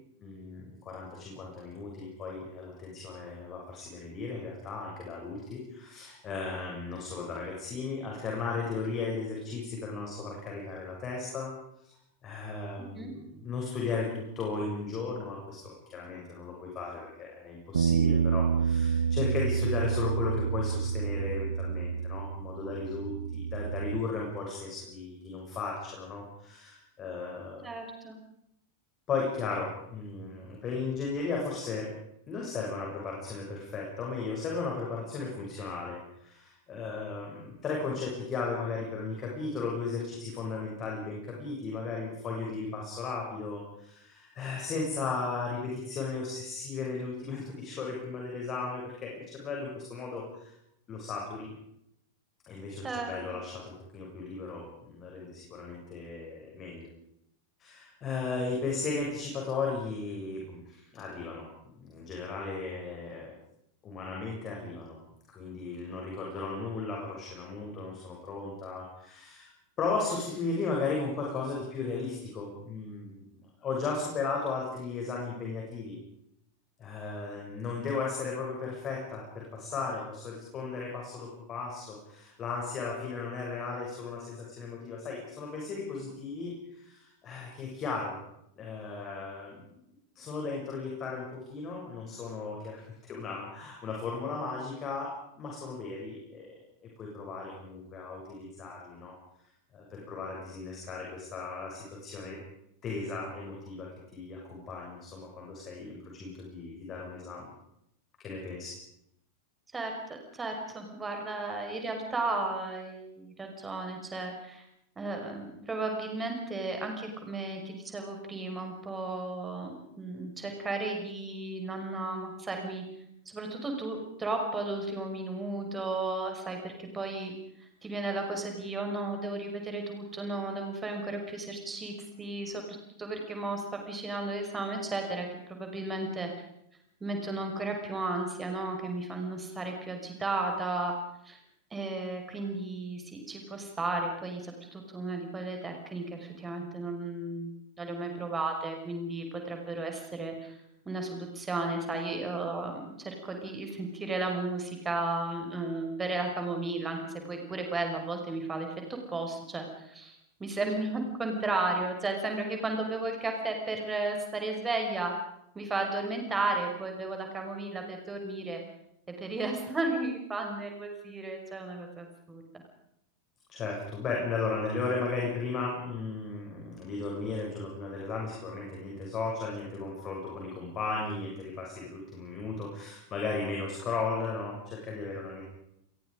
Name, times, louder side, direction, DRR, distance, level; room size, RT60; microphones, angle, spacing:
voice 1, 0.2-11.5 12.2-27.6 29.1-31.9 32.3-50.5 50.9-51.5 52.5-56.9 57.6-61.5 61.8-63.4 63.8-65.0 65.3-69.5 69.8-76.0 76.8-88.2 88.6-89.8 90.2-96.5 97.0-99.1 99.7-102.4 102.8-107.5 108.2-108.7 173.5-185.4, left 4 dB, 30° left, -1 dB, 7.3 m, -36 dB
voice 2, 12.8-13.1 27.6-28.2 52.8-53.4 109.7-109.9 110.3-114.6 115.0-122.8 123.3-127.3 127.6-136.3 137.0-140.9 141.2-141.4 141.7-150.6 150.9-158.7 159.1-165.1 165.6-168.6 169.2-172.4, right 2 dB, 15° right, 3 dB, 5.7 m, -34 dB
sound 1, 17.7-24.0, right 6 dB, 70° right, 0.8 m, -29 dB
30.0 x 22.5 x 5.2 m, 0.78 s
figure-of-eight pair, 90°, 0 cm